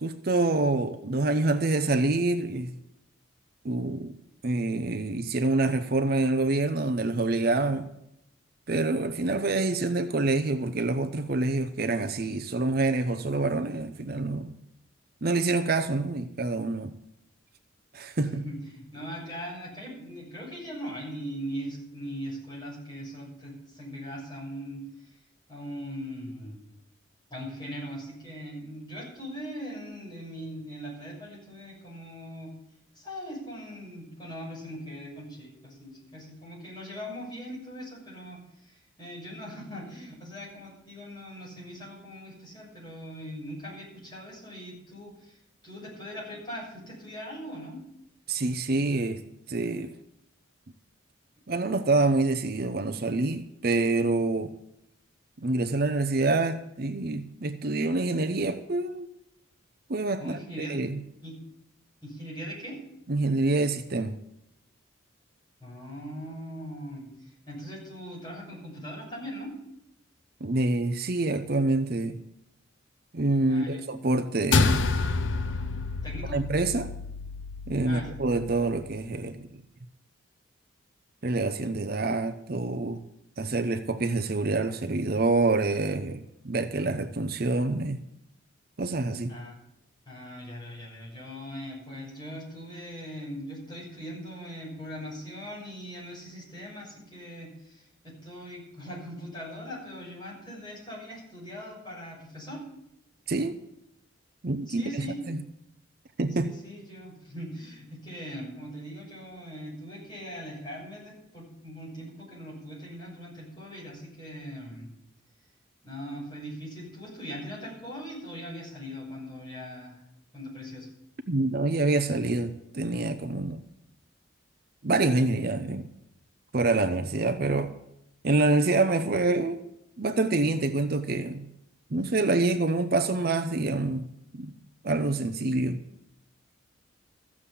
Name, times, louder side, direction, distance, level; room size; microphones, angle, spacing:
voice 1, 0.0-2.8 3.6-4.1 4.4-7.9 8.7-14.5 15.2-16.9 17.9-18.3 48.3-49.2 49.5-49.9 51.5-54.5 55.4-59.1 59.9-61.0 63.1-64.2 70.4-72.2 73.1-74.8 76.3-76.9 77.7-79.5 81.2-83.0 83.4-88.0 88.8-89.3 103.3-103.6 104.4-104.8 105.3-105.4 106.2-106.5 121.3-123.6 124.8-125.9 126.5-127.7 128.2-129.6 130.0-131.5 131.9-134.1 134.3-134.5 134.8-135.8, right 2 dB, 50° right, 0.7 m, -26 dB
voice 2, 18.2-25.2 25.5-26.6 27.3-32.5 32.9-45.4 45.6-47.8 60.2-60.8 61.2-61.4 62.0-62.8 65.6-69.5 73.5-73.8 76.0-76.4 77.8-78.1 89.3-89.6 90.0-102.6 104.7-105.2 106.4-114.9 115.8-120.0 120.3-120.9, equal, 20° left, 6.6 m, -40 dB
sound 1, 74.5-79.1, left 3 dB, 70° left, 0.7 m, -29 dB
15.0 x 7.3 x 8.4 m
head